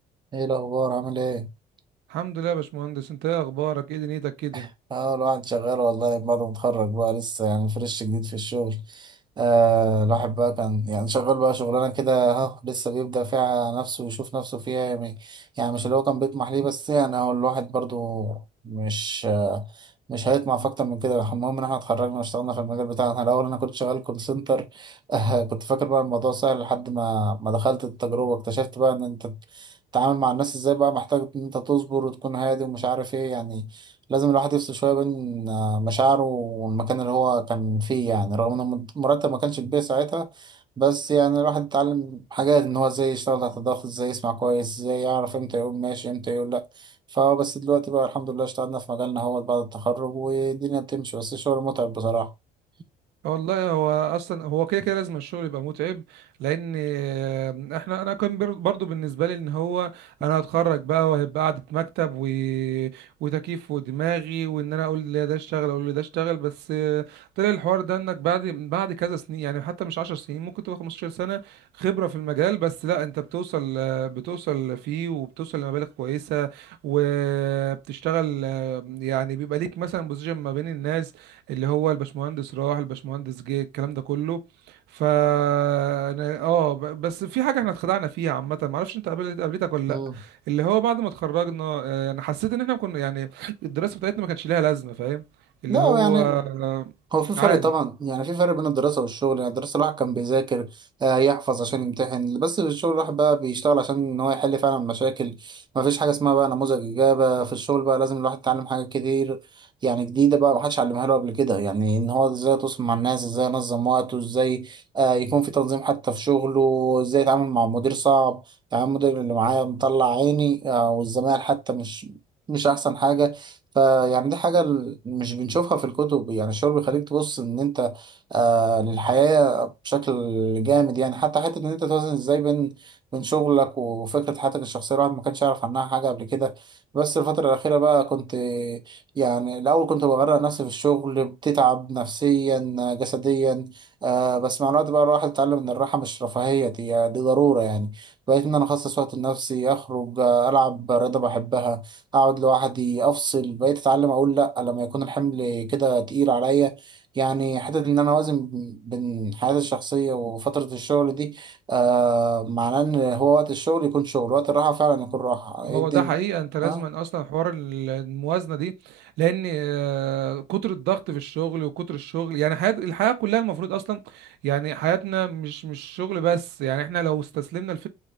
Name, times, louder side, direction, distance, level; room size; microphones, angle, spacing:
voice 1, 0.3-1.5 4.5-18.4 18.6-33.8 34.1-46.6 47.1-52.3 89.9-90.1 95.7-96.4 97.1-100.7 101.0-109.4 109.8-118.4 118.7-122.2 122.5-136.5 136.9-166.1 166.6-166.9, right 5 dB, 25° right, 0.5 m, -23 dB
voice 2, 2.1-4.7 53.2-84.4 84.9-95.2 95.6-96.9 97.4-97.6 165.7-177.9, right 12 dB, 85° right, 0.5 m, -26 dB
3.2 x 2.3 x 3.6 m
cardioid pair, 110°, 17 cm